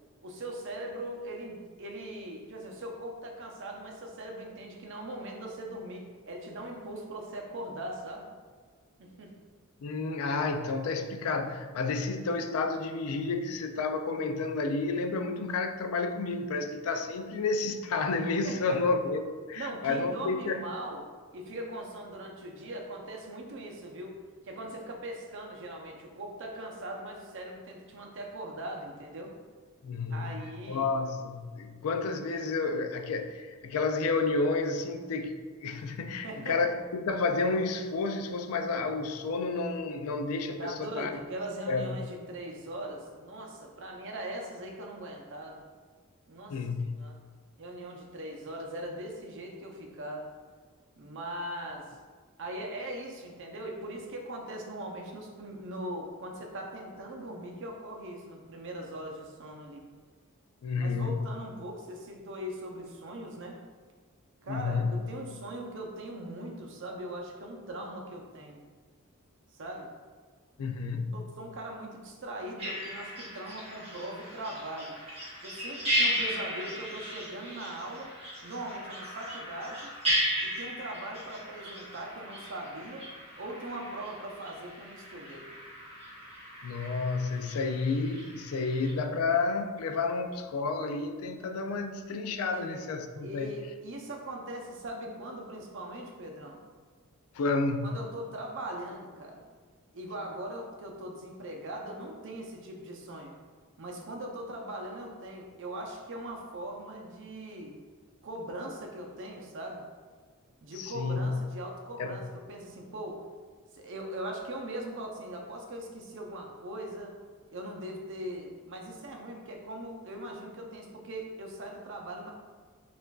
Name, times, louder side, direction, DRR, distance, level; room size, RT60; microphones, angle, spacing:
voice 1, 0.2-8.3 9.0-9.3 18.4-18.8 19.5-21.0 21.3-24.2 24.4-29.3 30.1-30.9 36.2-36.6 40.6-45.7 46.3-46.7 47.0-47.2 47.6-50.3 51.0-51.9 52.4-59.8 60.7-63.6 64.4-68.6 69.5-69.9 71.1-75.0 75.4-78.1 78.4-79.9 80.4-83.1 83.4-85.5 92.5-92.8 93.2-96.6 97.8-99.4 99.9-103.3 103.8-107.7 108.2-109.8 110.6-113.2 113.7-117.1 117.5-122.3, right 1 dB, 55° right, 1 dB, 0.6 m, -40 dB
voice 2, 9.8-20.6 29.8-30.3 30.7-35.3 35.6-41.2 41.7-41.9 46.5-47.0 60.6-61.2 64.5-64.9 70.6-71.2 86.6-93.5 97.3-97.9 110.8-111.4 112.0-112.2, left 3 dB, 75° left, 6 dB, 0.4 m, -30 dB
sound 1, 72.6-88.9, equal, 25° right, 1.3 m, -36 dB
6.5 x 2.5 x 2.3 m, 1.5 s
head